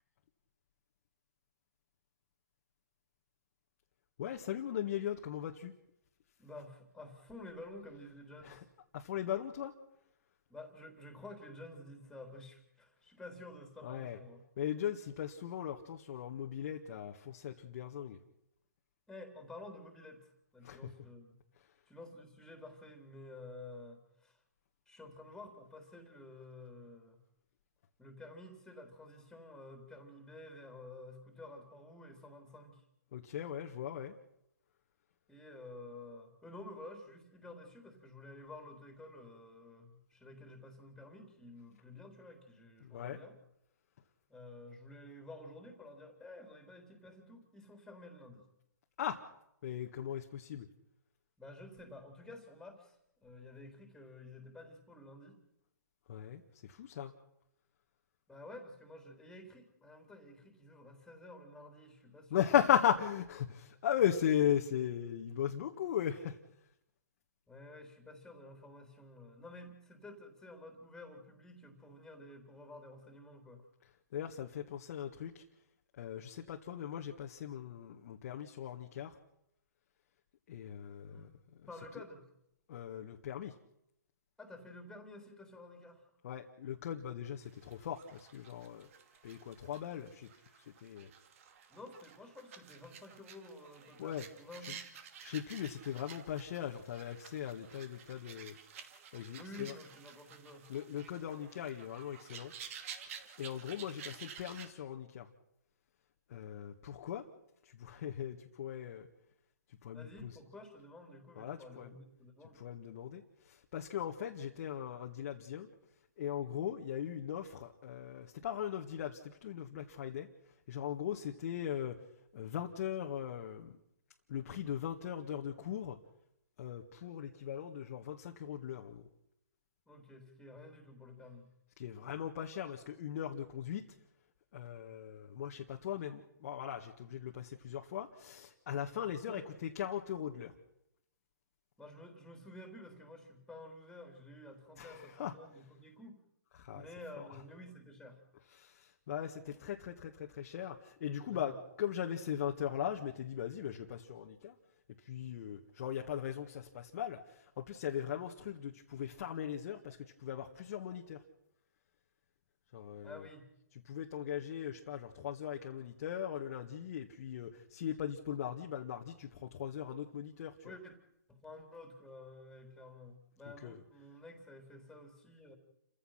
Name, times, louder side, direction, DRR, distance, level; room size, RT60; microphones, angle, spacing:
voice 1, 4.2-5.7 8.4-8.6 8.9-9.7 13.8-14.2 14.6-18.2 20.6-20.8 33.1-34.1 42.8-43.2 49.0-49.2 49.6-50.7 56.1-56.4 56.7-57.1 62.3-66.4 74.1-75.4 76.0-79.2 80.5-81.2 82.7-83.5 86.2-88.9 89.2-90.3 90.8-91.1 94.0-94.3 95.2-98.5 99.1-99.8 100.7-102.5 103.4-105.3 106.3-107.2 107.7-109.1 109.8-110.3 111.4-111.9 112.5-115.7 116.2-120.3 120.7-122.0 122.3-123.8 124.3-126.0 126.6-129.0 131.8-133.8 134.5-140.5 144.8-145.3 146.6-146.9 147.2-147.3 148.6-151.5 151.8-154.6 155.0-161.2 162.7-163.2 163.9-170.7 173.6-173.8, left 10 dB, 45° left, 1 dB, 1.8 m, -38 dB
voice 2, 6.4-8.7 10.5-14.4 19.1-21.4 21.9-24.4 24.9-27.2 28.0-32.8 35.3-43.4 44.3-48.4 51.4-53.0 53.2-55.4 58.3-62.5 67.5-73.6 81.1-81.3 81.7-82.2 84.4-86.0 91.7-94.8 99.4-100.7 109.9-112.6 129.9-131.5 139.3-139.5 141.8-146.2 146.7-148.2 151.0-151.6 163.0-163.5 170.6-170.9 171.3-175.5, left 2 dB, 5° left, 5 dB, 3.7 m, -51 dB
sound 1, 87.4-104.7, right 7 dB, 45° right, 2.6 m, -52 dB
29.5 x 15.5 x 5.9 m, 0.78 s
hypercardioid pair, 150°, 11 cm